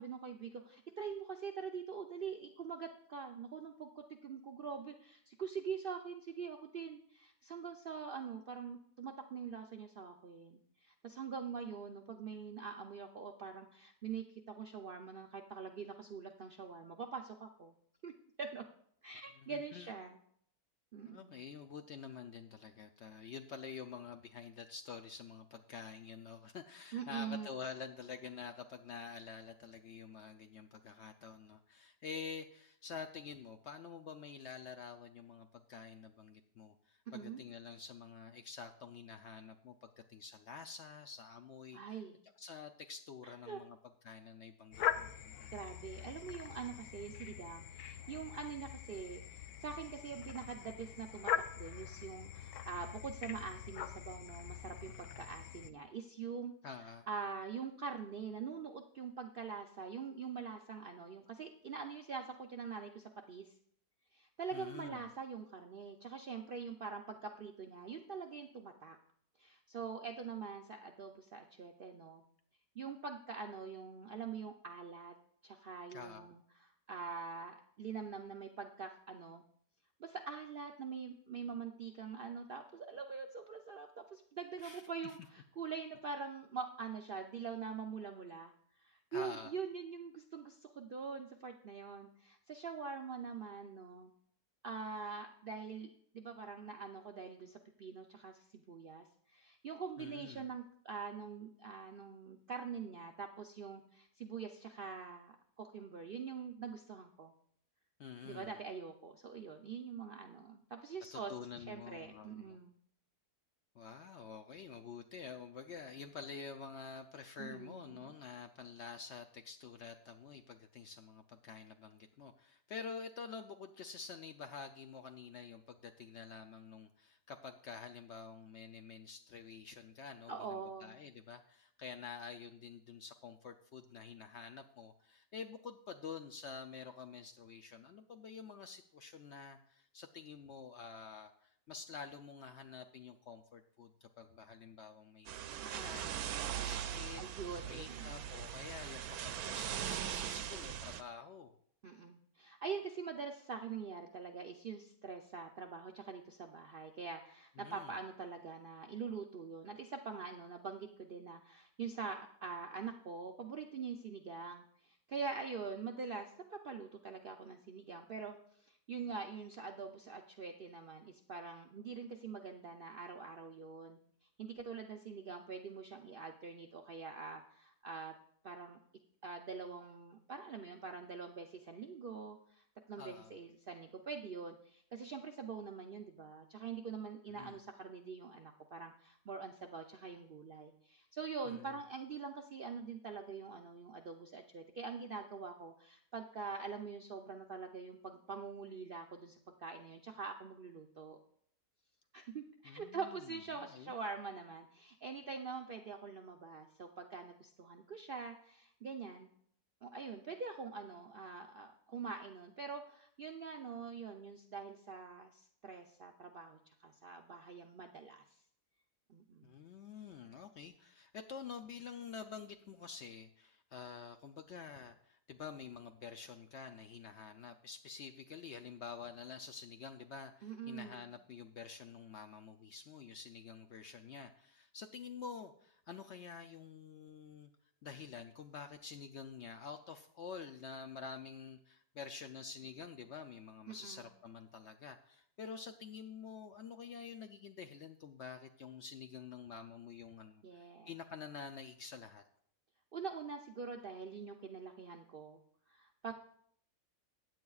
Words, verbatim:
Sabi nung kaibigan, "I-try mo kasi, tara dito, oh, dali, i kumagat ka." Naku, nung pagkatikim ko grabe, sabi ko, "Sige sa'kin, sige ako din." Tas hanggang sa ano, parang tumatak na yung lasa niya sa'kin. Tas hanggang ngayon 'no, 'pag may naaamoy ako o parang may nakikita akong shawarma na kahit nakalagay nakasulat ng shawarma, papasok ako, gano'n. Gano'n Mhm. siya, mm. Okey, mabuti naman din talaga at, ah, yun pala yung mga behind that story sa mga pagkaing yun 'no. Mm. Nakakatuwa lang talaga na kapag naaalala talaga yung mga ganyang pagkakataon 'no. Eh, sa tingin mo, paano mo ba mailalarawan yung mga pagkain na banggit mo Mm. pagdating na lang sa mga eksaktong hinahanap mo pagdating sa lasa, sa amoy, at Ay. saka sa tekstura ng mga pagkain na naibanggit mo? Grabe. Alam mo yung ano kasi, yung sinigang, yung ano niya kasi, sa'kin kasi yung pinaka the best na tumatak dun is yung, ah, bukod sa maasim yung sabaw 'no, masarap yung pagkaasim niya, is yung, Oo. ah, yung karne nanunuot yung pagkalasa, yung yung malasang ano, yung kasi inaano yung sinasangkot yan ng nanay ko sa patis. Talagang Hmm. malasa yung karne, tsaka siyempre yung parang pagkaprito niya, yun talaga yung tumatak. So, eto naman sa adobo sa atchwete 'no, yung pagka-ano, yung alam mo yung alat, tsaka Oo. yung, ah, linamnam na may pagka-ano, basta alat na may may mamantikang ano, tapos alam mo yun, sobrang sarap. Tapos dagdagan mo pa yung kulay na parang ma ano siya, dilaw na mamula-mula. Yun Oo. yun yun yung gustong-gusto ko dun, sa part na yun. Sa shawarma naman 'no, ah, dahil 'di ba parang naano ko dahil dun sa pipino tsaka sa sibuyas, yung combination Hmm. ng, ah, nung, ah, nung karne niya tapos yung sibuyas tsaka cucumber, yun yung nagustuhan ko. 'Di ba dati Mm. ayoko, so iyon, yun yung mga ano, tapos yung sauce Natutunan mo, siyempre, oo. mm. Wow, okey mabuti, ah. Kumbaga yun pala yung mga prefer mo 'no, Mm. na panlasa, tekstura at amoy pagdating sa mga pagkain na banggit mo. Pero ito 'no, bukod kasi sa naibahagi mo kanina yung pagdating na lamang nung kapagka halimbawang mene-menstruation ka 'no, bilang Oo. babae 'di ba, kaya naaayon din dun sa comfort food na hinahanap mo. Eh, bukod pa dun sa meron kang menstruation, ano pa ba yung mga sitwasyon na sa tingin mo, ah, mas lalo mong hahanapin yung comfort food kapag ba halimbawang may pagkakaroon ka ng sakit, Ayun, ayun. breakup o kaya yung kapag sa school o trabaho? Mm. Ayun kasi madalas sa'kin nangyayari talaga is yung stress sa trabaho tsaka dito sa bahay kaya Hmm. napapaano talaga na iluluto yun. At isa pa nga 'no, nabanggit ko din na yung sa, ah, anak ko paborito niya yung sinigang. Kaya ayun, madalas napapaluto talaga ako ng sinigang. Pero yun nga, yun sa adobo sa atchwete naman is parang hindi rin kasi maganda na araw-araw yun. Hindi katulad ng sinigang puwede mo siyang i-alternate o kaya, ah, ah, parang ik ah, dalawang parang alam mo yun, parang dalawang beses sa isang linggo, tatlong beses sa Oo. isang linggo, puwede yun. Kasi siyempre sabaw naman yun 'di ba? Tsaka hindi ko naman inaano Hmm. sa karne din yung anak ko, parang more on sabaw tsaka yung gulay. So yun, parang Mm. ang hindi lang kasi ano din talaga yung ano, yung adobo sa atchwete kaya ang ginagawa ko pagka alam mo yung sobra na talaga yung pag pangungulila ko dun sa pagkain na yun tsaka ako magluluto. Tapos yung Hmm, shawa sa okey. shawarma naman, anytime naman puwede akong lumabas. So pagka nagustuhan ko siya, ganyan, o ayun puwede akong ano, ah, ah, kumain nun. Pero yun nga 'no, yun yung dahil sa stress sa trabaho tsaka sa bahay ang madalas. Mm. Hmm, okey. Eto 'no, bilang nabanggit mo kasi, ah, kumbaga 'di ba may mga bersyon ka na hinahanap. Specifically, halimbawa na lang sa sinigang 'di ba, Mm. hinahanap mo yung bersyon nung mama mo mismo, yung sinigang version niya. Sa tingin mo, ano kaya yung dahilan kung bakit sinigang niya out of all na maraming bersyon ng sinigang 'di ba, may mga masasarap Mm. naman talaga. Pero sa tingin mo, ano kaya yung nagiging dahilan kung bakit yung sinigang ng mama mo yung ano, Yes. pinakanananaig sa lahat? Una-una siguro dahil yun yung kinalakihan ko. Pa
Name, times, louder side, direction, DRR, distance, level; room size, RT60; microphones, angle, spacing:
voice 1, 0.0-17.7 18.0-18.1 18.4-18.6 19.0-20.2 20.9-21.4 26.9-27.5 37.1-37.4 41.7-42.2 43.2-43.6 45.5-56.5 56.8-63.5 64.1-69.0 69.4-72.2 72.8-75.2 75.4-79.4 80.0-94.1 94.6-107.3 108.2-111.3 111.7-112.7 117.4-118.1 130.3-131.0 145.6-146.0 147.2-148.2 151.8-174.0 174.4-178.1 178.4-178.8 179.2-201.2 202.1-209.3 209.8-218.2 219.1-219.5 230.4-231.1 243.7-244.1 250.4-250.9 252.9-255.4 255.7-256.1, right 5 dB, 65° right, 4 dB, 0.5 m, -45 dB
voice 2, 19.4-19.9 21.1-42.0 42.4-43.8 44.0-45.5 56.6-57.1 64.5-65.0 75.9-76.3 84.6-85.1 89.1-89.5 100.0-100.5 108.0-108.6 111.1-112.6 113.8-145.4 145.7-146.2 146.5-147.2 147.7-151.6 157.6-158.0 183.0-183.3 187.3-187.6 191.5-191.8 202.6-203.9 219.4-237.5 237.8-252.2, left 6 dB, 65° left, 6 dB, 0.7 m, -49 dB
sound 1, 44.7-55.7, left 10 dB, 80° left, 1.1 m, -42 dB
sound 2, 145.3-151.0, right 10 dB, 80° right, 1.1 m, -40 dB
15.5 x 9.2 x 2.4 m, 0.64 s
omnidirectional pair, 1.6 m